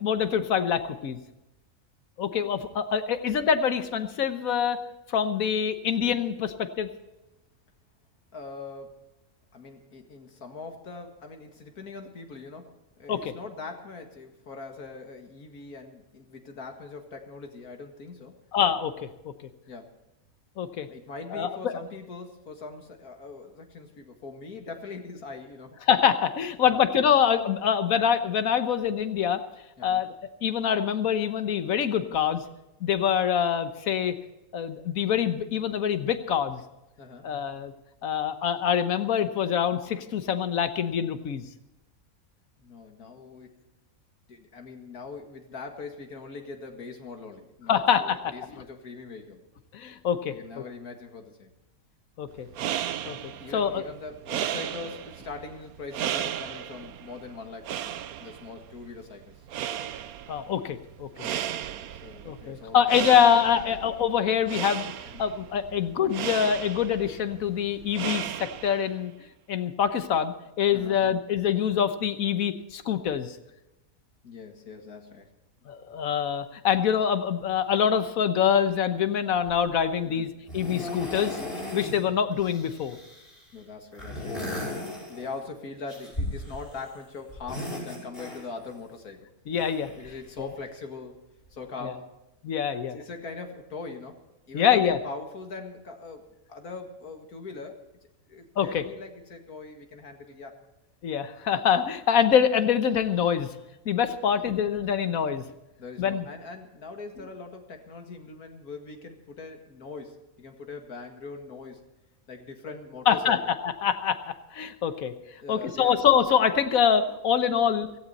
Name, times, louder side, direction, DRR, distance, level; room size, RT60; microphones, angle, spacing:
voice 1, 0.0-1.2 2.2-4.8 5.1-6.9 13.1-13.3 18.5-19.1 20.6-20.9 21.3-21.7 25.9-29.4 29.8-30.1 30.4-32.4 32.8-34.1 34.5-36.6 37.2-37.7 38.0-41.5 47.7-48.2 49.7-50.3 52.2-52.5 53.0-53.2 53.5-53.8 60.3-61.1 62.2-64.9 65.2-69.1 69.5-73.4 75.7-81.4 81.7-83.0 89.5-89.9 91.8-91.9 92.4-93.0 94.5-95.0 98.6-98.8 101.0-103.5 103.8-105.4 106.0-106.3 113.1-113.4 113.6-115.1 115.5-118.0, left 8 dB, 70° left, 10 dB, 1.4 m, -25 dB
voice 2, 8.3-9.1 9.5-18.4 19.7-19.9 20.9-25.8 26.7-26.8 29.8-30.0 37.0-37.3 42.6-43.6 44.3-49.4 50.3-51.5 53.4-59.3 61.4-61.6 62.0-63.4 65.0-65.2 70.7-71.0 74.2-75.3 80.0-80.3 83.5-89.3 90.0-91.2 91.5-92.1 92.7-94.2 94.5-97.8 98.3-100.5 104.3-104.4 105.8-111.9 112.3-113.4 115.4-116.0 117.6-117.7, left 4 dB, 90° left, 4 dB, 2.3 m, -41 dB
sound 1, 52.3-69.0, right 10 dB, 85° right, 1.2 m, -35 dB
sound 2, 79.5-79.8 80.5-82.0 82.3-83.5 83.9-85.5 85.9-87.0 87.3-88.7 89.5-90.6 91.5-91.6, left 1 dB, 40° left, 7.1 m, -37 dB
17.0 x 15.5 x 4.2 m, 0.95 s
omnidirectional pair, 1.5 m